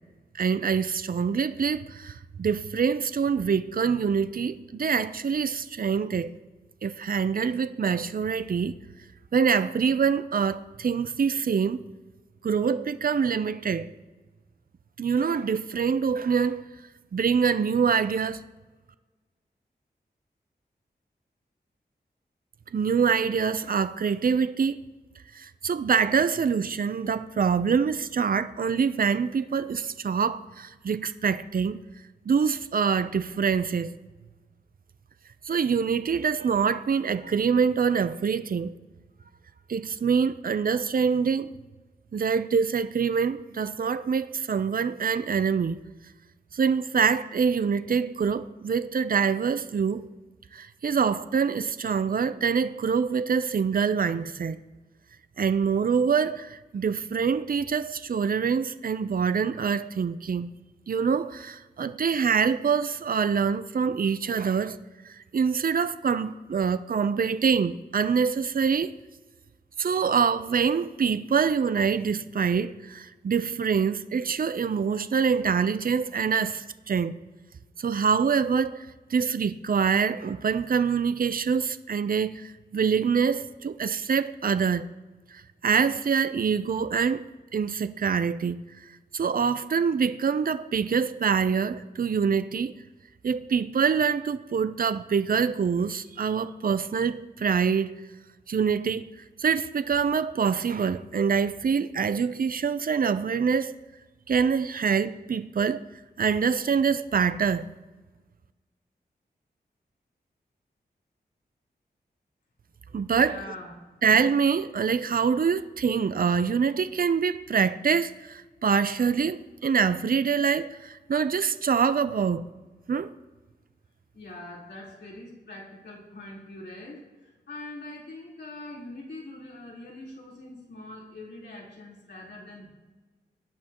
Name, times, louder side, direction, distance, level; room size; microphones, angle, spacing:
voice 1, 0.3-6.3 6.8-8.8 9.3-11.9 12.4-13.9 15.0-16.6 17.1-18.4 22.7-24.8 25.3-31.8 32.3-33.9 35.4-38.7 39.7-41.5 42.1-45.8 46.5-50.1 50.5-54.6 55.4-60.5 60.9-64.8 65.0-68.9 69.8-77.2 77.8-84.9 85.3-87.2 87.5-88.6 89.1-92.7 93.2-98.0 98.5-99.1 99.4-103.7 104.3-105.8 106.2-107.7 112.9-113.4 114.0-122.5 122.9-123.1, right 6 dB, 55° right, 0.6 m, -25 dB
voice 2, 113.2-113.7 124.1-132.7, left 2 dB, 80° left, 3.9 m, -43 dB
22.5 x 11.0 x 3.0 m
wide cardioid pair, 75°, 17 cm